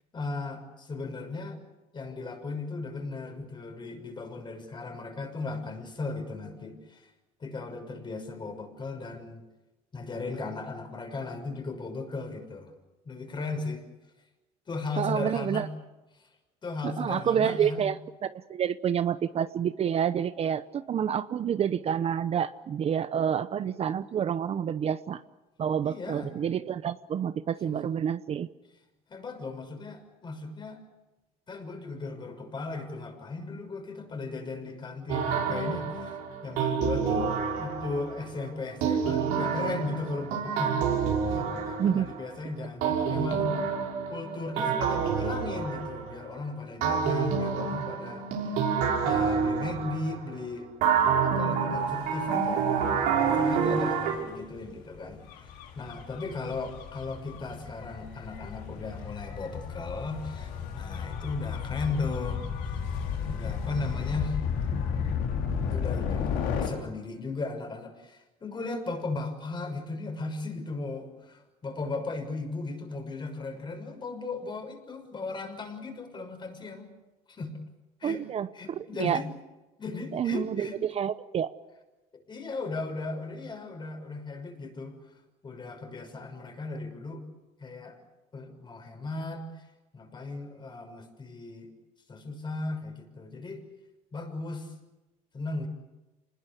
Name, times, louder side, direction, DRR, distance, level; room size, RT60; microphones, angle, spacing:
voice 1, 0.1-1.6 1.9-7.1 7.4-9.4 9.9-12.7 13.0-13.9 14.7-15.7 16.1-16.3 16.6-17.9 25.8-26.3 27.7-27.8 29.1-30.8 31.5-36.2 36.4-40.8 41.3-43.5 44.1-48.3 48.6-48.7 49.0-50.7 51.2-52.7 53.1-62.8 63.2-64.4 65.7-76.9 77.3-77.6 78.0-78.3 78.5-79.2 79.8-80.8 82.1-85.0 85.4-87.2 87.6-88.0 88.3-89.6 89.9-91.7 92.1-93.6 94.1-94.7 95.3-95.7, left 3 dB, 30° left, 5 dB, 6.3 m, -36 dB
voice 2, 15.0-15.7 16.8-18.0 18.2-25.2 25.6-28.5 41.8-42.1 78.0-79.2 80.1-81.5, right 8 dB, 40° right, 13 dB, 0.8 m, -28 dB
sound 1, 35.1-38.2 38.8-42.3 42.8-46.3 46.8-50.3 50.8-54.1, right 6 dB, 80° right, 6.7 m, -28 dB
Gull seagull / Waves surf / Siren, 51.9-66.7, left 7 dB, 80° left, 4.8 m, -34 dB
26.5 x 20.5 x 8.4 m, 1.1 s
cardioid pair, 105°, 15 cm